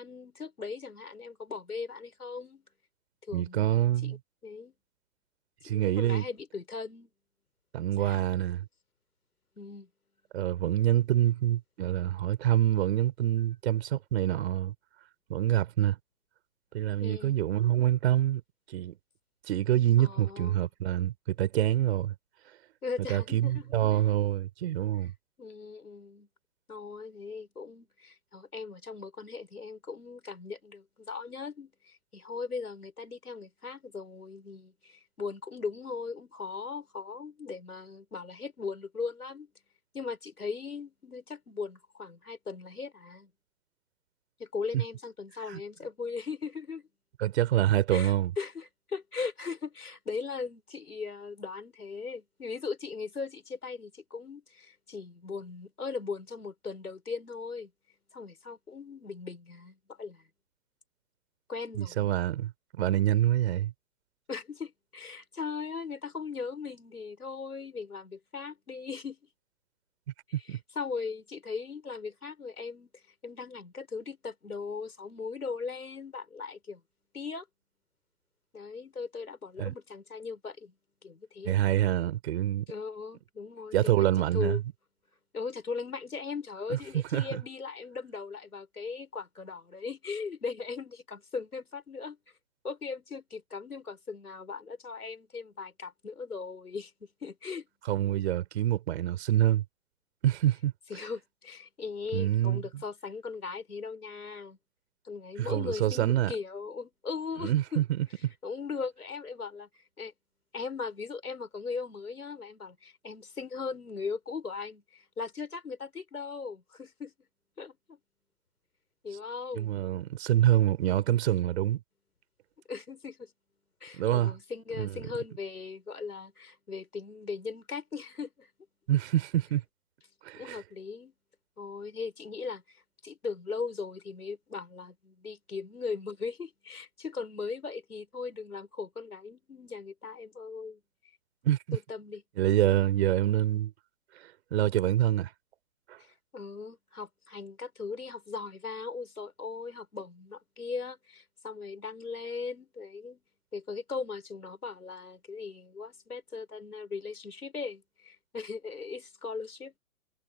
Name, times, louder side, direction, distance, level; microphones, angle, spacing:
voice 1, 0.0-2.6 3.3-4.2 4.4-4.7 5.6-7.1 8.0-8.2 9.6-9.9 17.0-17.4 20.0-20.7 22.8-24.0 25.4-26.3 26.7-39.5 39.9-43.3 44.4-46.9 47.9-57.7 58.1-60.3 61.5-62.2 64.3-69.2 70.3-72.9 73.2-76.8 77.1-77.4 78.5-80.7 81.0-81.6 82.7-84.1 84.3-84.6 85.3-92.2 92.6-97.7 100.9-104.6 105.0-107.8 108.4-110.1 110.5-117.1 117.6-118.0 119.0-119.7 122.7-123.3 123.8-128.5 130.4-131.1 131.6-132.8 133.0-140.8 141.7-142.2 146.3-153.2 153.5-159.8, left 5 dB, 85° left, 6.0 m, -39 dB
voice 2, 3.3-4.2 5.6-6.2 7.7-8.6 10.3-14.7 15.3-16.0 16.7-18.4 18.7-19.0 19.5-22.1 23.1-25.1 44.7-44.8 45.5-45.6 47.2-48.3 61.8-62.5 62.8-63.7 70.5-70.6 79.6-79.7 81.4-82.6 83.7-84.6 86.7-87.4 97.9-99.6 100.2-100.7 102.1-102.6 105.4-106.3 107.4-108.0 108.2-108.3 119.5-121.8 123.9-124.3 124.8-125.0 128.9-129.6 130.2-130.6 141.4-141.8 142.4-143.7 144.5-145.3 145.9-146.0, right 12 dB, 45° right, 4.3 m, -26 dB
hypercardioid pair, 135°, 44 cm